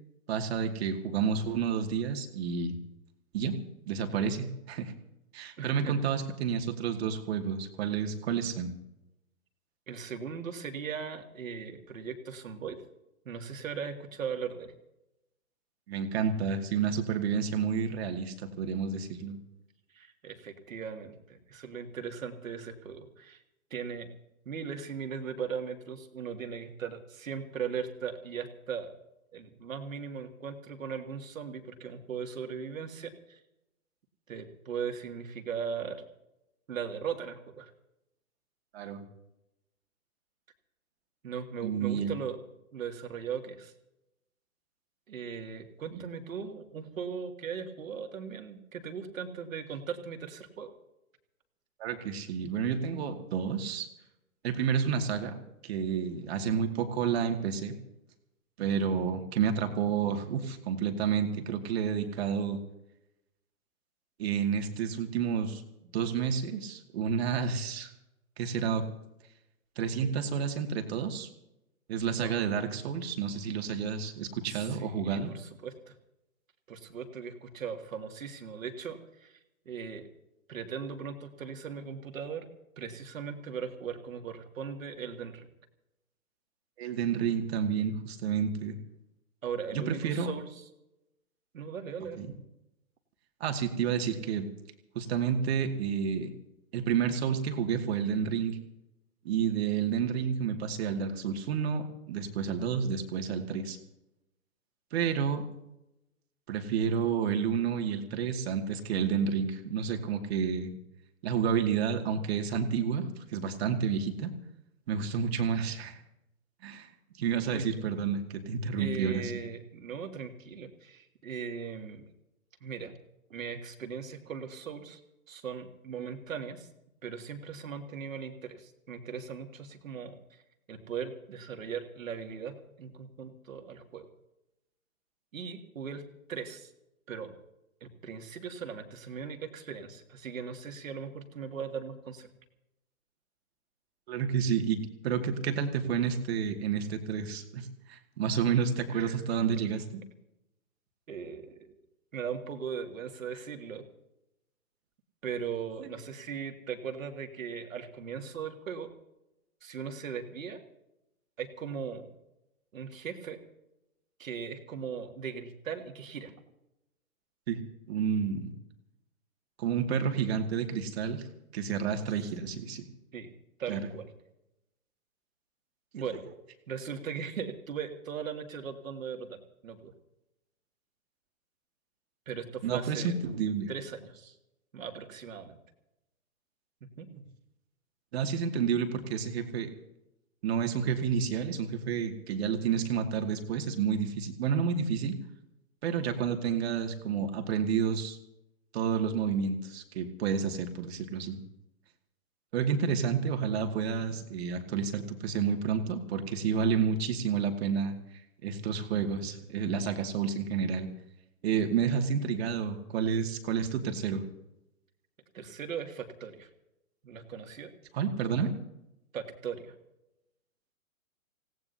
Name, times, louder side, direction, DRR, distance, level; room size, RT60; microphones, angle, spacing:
voice 1, 0.3-2.8 3.3-3.6 3.9-4.9 5.3-8.7 15.9-19.4 38.7-39.0 41.6-42.1 45.9-46.0 51.8-53.9 54.4-57.7 58.6-62.6 64.2-65.6 65.9-67.9 68.4-68.8 69.8-71.3 71.9-75.3 86.8-88.8 89.7-90.3 92.2-92.3 93.4-94.5 94.9-96.3 96.7-98.6 99.2-103.8 104.9-105.5 106.5-110.7 111.2-114.3 114.9-116.0 116.6-116.9 117.2-119.3 144.1-150.0 155.8-155.9 167.5-167.6 167.9-168.6 169.6-171.3 171.5-172.9 173.7-173.8 182.6-183.7 187.1-187.2 188.1-189.7 190.4-195.2 195.8-198.2 198.7-201.4 202.5-207.9 208.4-210.9 211.4-214.2 217.9-218.5, right 7 dB, 45° right, 5 dB, 2.4 m, -30 dB
voice 2, 5.6-6.0 9.9-12.8 13.2-14.7 19.9-23.4 23.7-24.1 24.4-28.9 29.3-33.4 34.3-36.0 36.7-37.7 41.2-42.4 42.7-43.7 45.1-50.7 72.2-72.4 74.5-75.9 76.7-79.4 79.7-80.0 80.5-82.5 82.8-85.5 89.4-90.6 91.5-92.2 117.5-117.6 118.8-122.0 122.6-122.9 123.3-125.0 125.3-126.7 127.0-130.2 130.7-134.0 135.3-136.7 137.1-137.3 137.8-142.3 148.9-149.2 151.1-151.7 152.1-153.8 155.2-158.9 159.6-160.6 161.4-162.1 162.7-163.4 164.2-166.3 173.1-173.3 173.6-174.1 175.9-176.3 176.7-179.9 182.3-183.1 183.7-184.4 184.7-185.6 186.8-187.1 215.3-216.5 217.0-217.7 219.1-219.7, right 7 dB, 65° right, 4 dB, 2.7 m, -38 dB
25.5 x 18.0 x 2.9 m, 0.88 s
hypercardioid pair, 135°, 43 cm